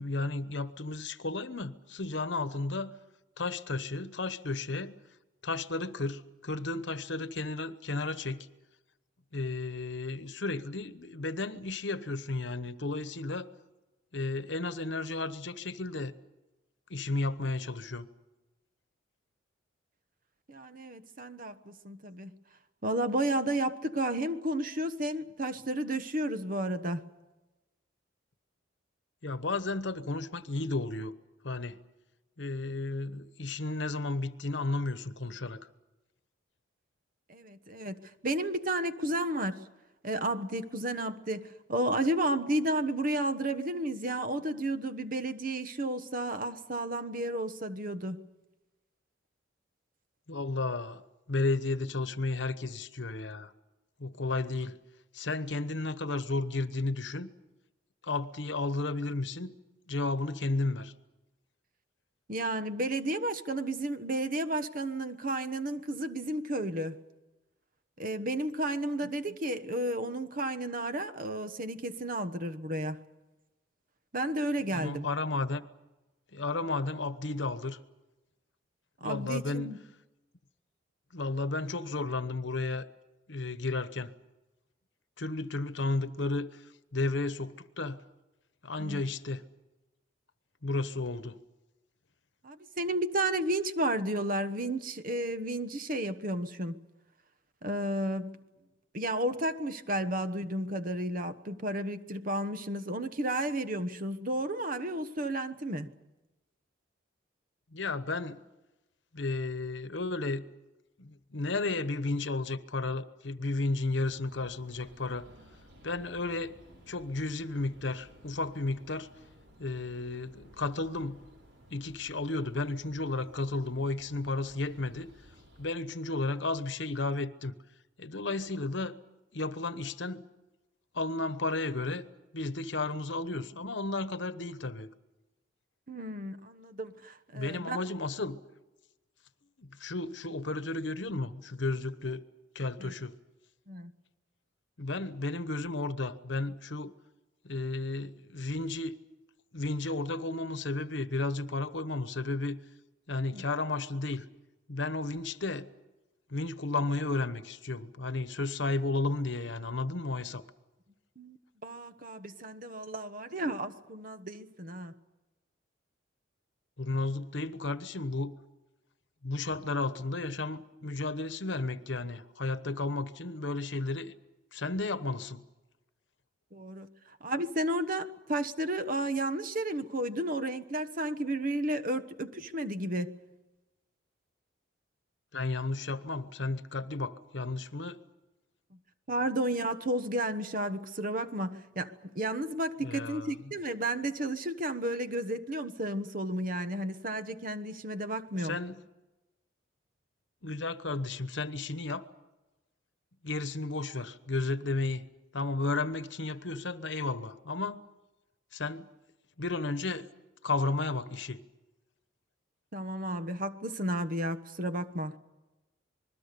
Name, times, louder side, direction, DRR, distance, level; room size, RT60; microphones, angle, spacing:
voice 1, 0.0-2.9 3.4-4.9 5.4-8.5 9.3-13.5 14.1-16.1 16.9-18.1 29.2-31.1 31.4-31.8 32.4-35.7 50.3-51.0 51.3-53.5 54.0-54.8 55.1-57.3 58.0-59.5 59.9-60.9 74.7-75.7 76.3-77.8 79.0-79.7 81.1-82.9 83.3-84.1 85.2-86.6 86.9-88.0 88.6-89.4 90.6-91.4 107.7-108.4 109.1-110.4 111.0-115.3 115.8-116.5 116.9-119.1 119.6-121.2 121.7-125.1 125.6-127.5 128.0-128.9 129.3-130.3 130.9-132.1 132.3-134.9 137.3-138.4 139.6-142.2 142.5-143.2 144.8-146.9 147.4-148.9 149.5-152.6 153.1-154.3 154.7-155.7 156.3-160.4 166.8-168.3 169.2-174.1 174.5-175.4 185.3-188.0 192.8-193.5 198.4-198.8 200.4-202.1 203.2-205.0 205.3-207.8 208.5-208.9 209.4-210.0 210.4-211.4, left 3 dB, 70° left, 13 dB, 1.1 m, -33 dB
voice 2, 20.5-22.3 22.8-27.0 37.3-39.6 40.0-48.2 62.3-67.0 68.0-73.0 74.1-75.1 79.0-79.8 88.8-89.0 92.4-96.7 97.6-98.4 98.9-105.9 135.9-137.8 142.8-142.9 143.7-143.9 153.3-153.4 161.2-161.4 161.6-164.9 176.5-183.1 188.7-188.8 189.1-198.6 212.7-215.1, right 1 dB, 45° right, 10 dB, 1.2 m, -32 dB
sound 1, 114.0-125.7, equal, 70° right, 7.6 m, -57 dB
26.5 x 21.0 x 6.8 m, 1.0 s
head